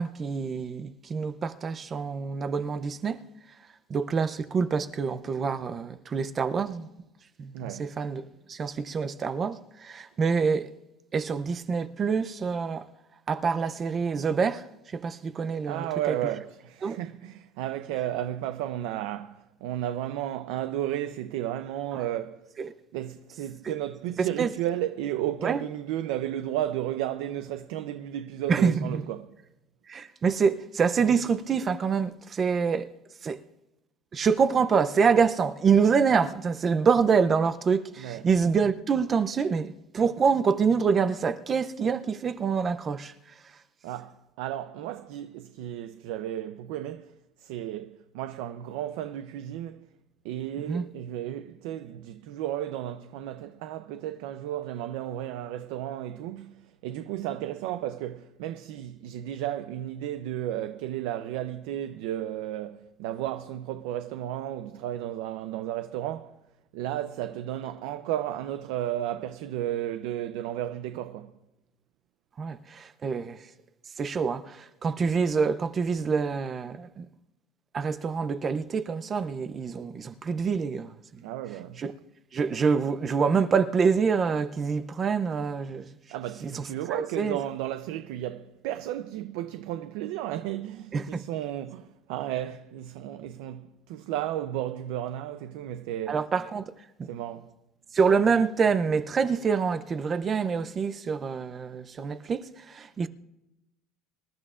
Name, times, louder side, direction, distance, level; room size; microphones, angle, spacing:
voice 1, 0.0-3.2 3.9-6.9 7.4-10.7 11.1-12.9 13.3-14.7 14.9-16.1 16.8-17.0 24.4-24.5 25.4-25.6 28.5-29.0 29.9-32.9 33.2-33.4 34.1-43.1 50.7-50.8 72.4-73.4 74.0-77.1 77.7-81.2 81.8-81.9 82.3-85.9 86.4-86.6 86.9-87.4 90.9-91.2 96.1-96.6 97.9-103.1, right 5 dB, 25° right, 0.5 m, -26 dB
voice 2, 7.5-7.9 15.6-22.5 22.9-29.4 38.0-38.3 43.8-47.1 47.4-49.9 50.2-66.4 66.7-71.3 81.2-81.8 86.1-96.2 97.1-97.5, right 12 dB, 80° right, 0.6 m, -33 dB
26.0 x 12.5 x 2.5 m
cardioid pair, 160°, 0 cm